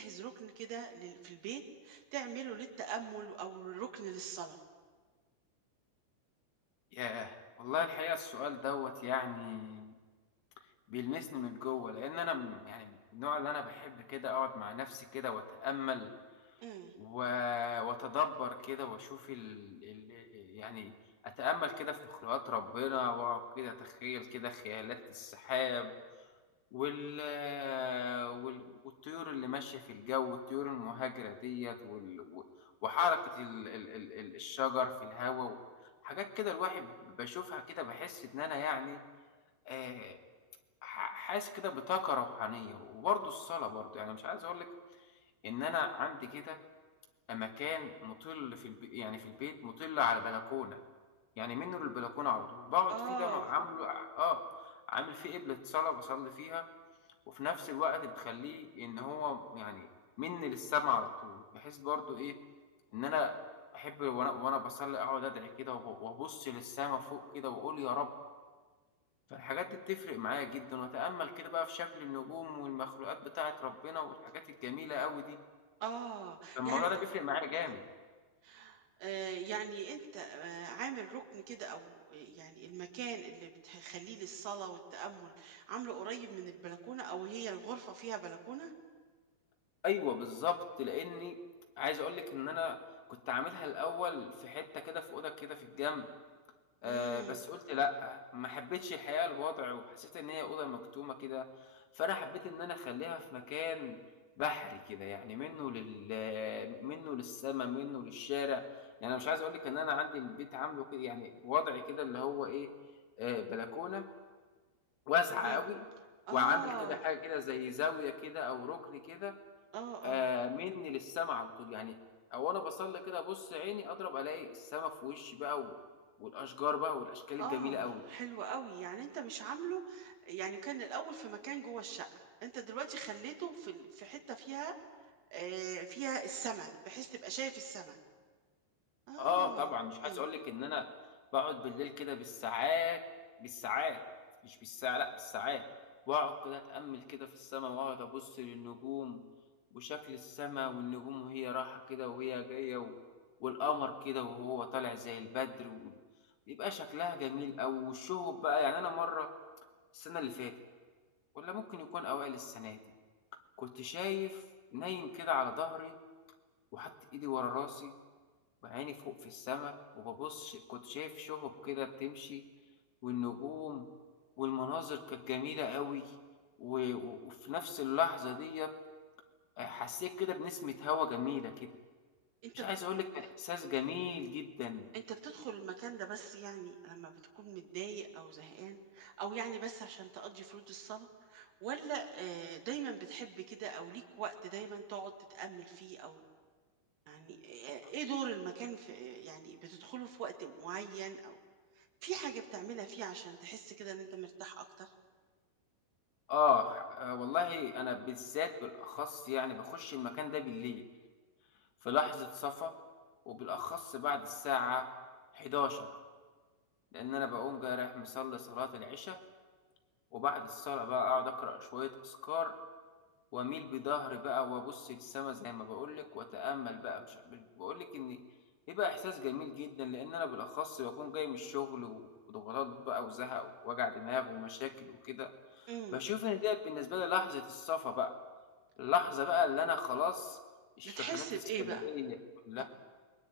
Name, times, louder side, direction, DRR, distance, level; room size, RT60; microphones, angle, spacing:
voice 1, 0.0-4.6 16.6-16.9 52.9-53.5 75.8-77.0 78.4-88.7 96.8-97.4 115.4-115.6 116.3-117.0 119.7-120.3 127.4-134.8 135.3-138.0 139.1-139.7 140.0-140.2 182.4-182.7 184.9-196.2 197.1-201.4 201.8-204.9 235.7-236.0 240.8-241.9 242.6-242.7, right 8 dB, 90° right, 4 dB, 4.9 m, -42 dB
voice 2, 6.9-9.9 10.9-16.1 17.0-20.9 21.2-25.9 26.7-32.4 32.8-35.6 36.0-39.0 39.7-40.2 40.8-44.7 45.4-46.6 47.3-50.8 51.4-56.7 57.3-59.9 60.2-62.4 62.9-63.4 63.7-68.1 69.3-75.4 76.6-77.8 89.8-91.4 91.8-92.8 93.1-96.1 96.8-104.0 104.4-108.6 109.0-112.7 113.2-114.1 115.1-115.9 116.3-119.4 120.0-122.0 122.3-125.8 126.2-128.0 139.2-140.9 141.3-143.0 143.4-144.0 144.4-145.6 146.1-149.2 149.7-153.0 153.4-156.0 156.5-159.3 159.9-160.5 161.4-162.8 163.6-164.4 164.7-166.0 166.7-167.9 168.6-172.4 173.0-173.9 174.4-176.2 176.6-178.7 179.6-181.7 182.6-184.9 206.3-210.9 211.8-212.7 213.3-214.9 215.3-215.9 216.9-219.2 220.1-222.5 223.3-228.2 228.7-235.3 235.6-238.1 238.8-240.4 240.8-241.3 241.6-242.2 242.5-242.6, left 8 dB, 85° left, 5 dB, 4.5 m, -37 dB
28.0 x 22.0 x 9.0 m, 1.4 s
omnidirectional pair, 5.9 m